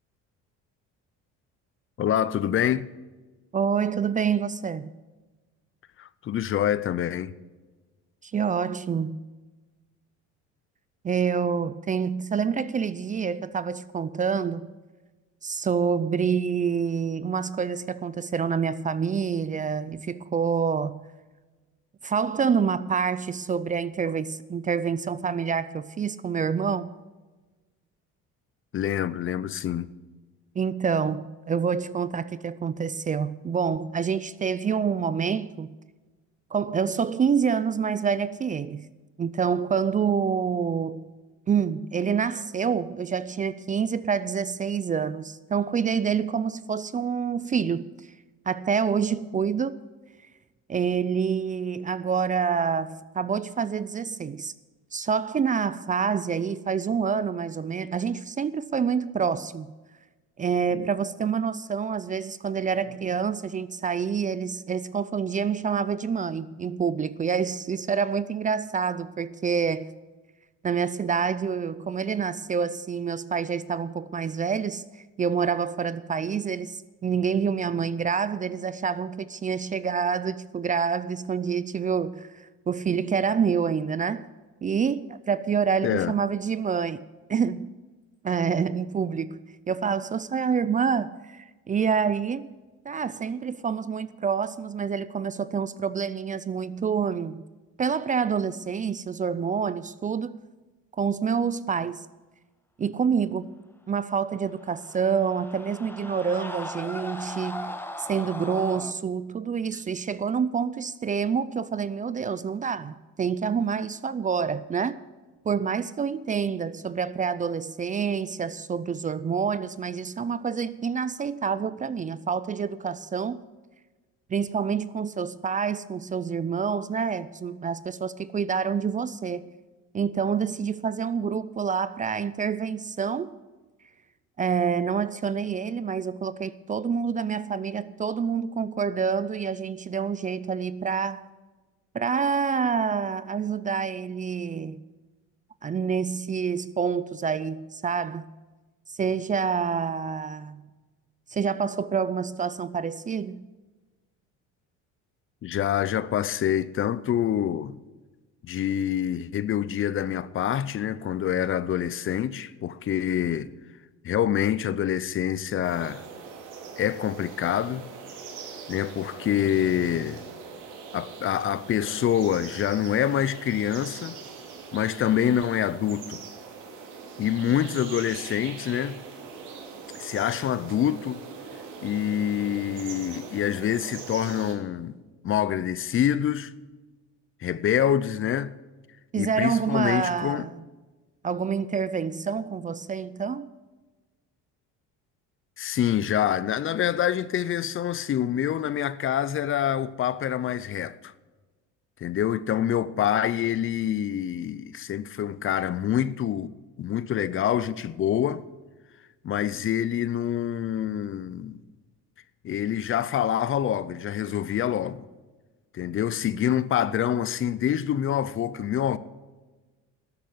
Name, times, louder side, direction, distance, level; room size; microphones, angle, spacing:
voice 1, 2.0-2.9 6.0-7.3 28.7-29.9 85.8-86.1 155.4-157.8 158.4-163.5 164.0-166.0 166.8-167.9 168.7-170.2 170.9-174.2 174.7-176.2 177.2-179.0 179.9-181.2 181.8-184.9 185.2-186.5 187.4-188.5 189.2-190.5 195.6-201.1 202.0-206.5 206.8-208.4 209.2-211.6 212.4-215.0 215.7-219.0, left 10 dB, 40° left, 0.6 m, -26 dB
voice 2, 3.5-4.9 8.2-9.2 11.0-14.7 15.4-21.1 22.0-26.9 30.6-35.7 36.5-38.9 39.2-41.1 41.5-47.9 48.5-49.8 50.7-54.5 54.9-59.7 60.4-69.9 70.6-74.8 75.2-84.3 84.6-87.0 87.3-87.7 88.2-92.5 92.8-97.4 97.8-100.4 101.0-102.0 102.8-103.5 103.9-107.7 108.1-115.0 115.4-123.4 124.3-129.5 129.9-133.3 134.4-141.3 141.9-144.8 145.6-148.3 148.9-150.6 151.3-153.5 189.1-190.6 191.2-193.5, right 6 dB, 25° right, 0.5 m, -27 dB
sound 1, 104.5-108.9, left 1 dB, 5° left, 1.1 m, -38 dB
sound 2, 165.6-184.5, right 5 dB, 70° right, 2.8 m, -42 dB
13.0 x 8.2 x 9.4 m
cardioid pair, 105°, 31 cm